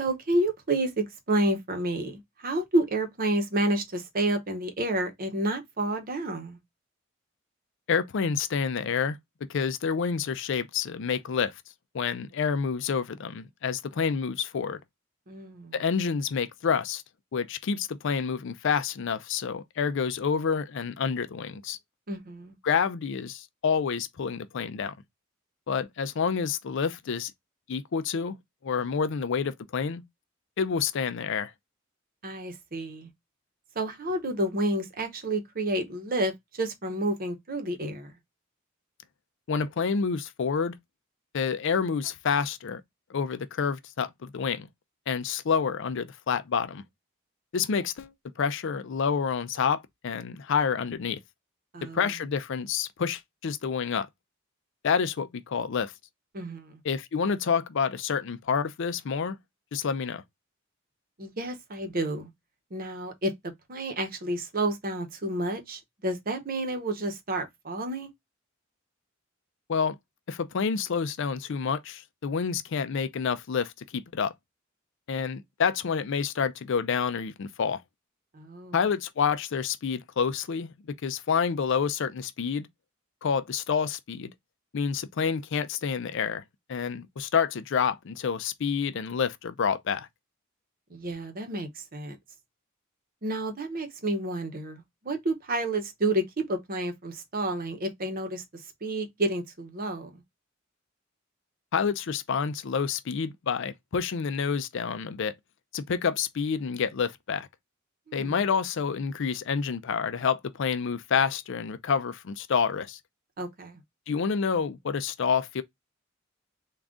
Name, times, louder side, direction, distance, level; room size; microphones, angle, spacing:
voice 1, 0.0-6.6 15.3-15.7 22.1-22.5 32.2-33.1 33.7-38.1 51.7-52.1 56.3-56.8 61.2-62.3 62.7-68.1 78.3-78.8 90.9-92.2 93.2-100.2 108.1-108.4 113.4-113.8, right 1 dB, 45° right, 0.8 m, -30 dB
voice 2, 7.9-9.2 9.5-11.5 11.9-14.8 15.7-17.0 17.3-21.8 22.6-24.9 25.7-27.3 27.7-28.4 28.6-30.0 30.6-31.5 39.5-40.7 41.3-42.8 43.1-44.7 45.1-46.8 47.5-48.1 48.4-51.2 51.8-54.1 54.8-55.9 56.8-59.4 59.7-60.2 69.7-70.0 70.3-74.3 75.1-77.8 78.7-80.7 81.0-82.7 83.2-84.3 84.7-86.4 86.7-90.1 101.7-105.3 105.7-107.5 108.1-113.0 114.1-115.6, left 6 dB, 65° left, 0.4 m, -28 dB
3.7 x 2.3 x 3.5 m
head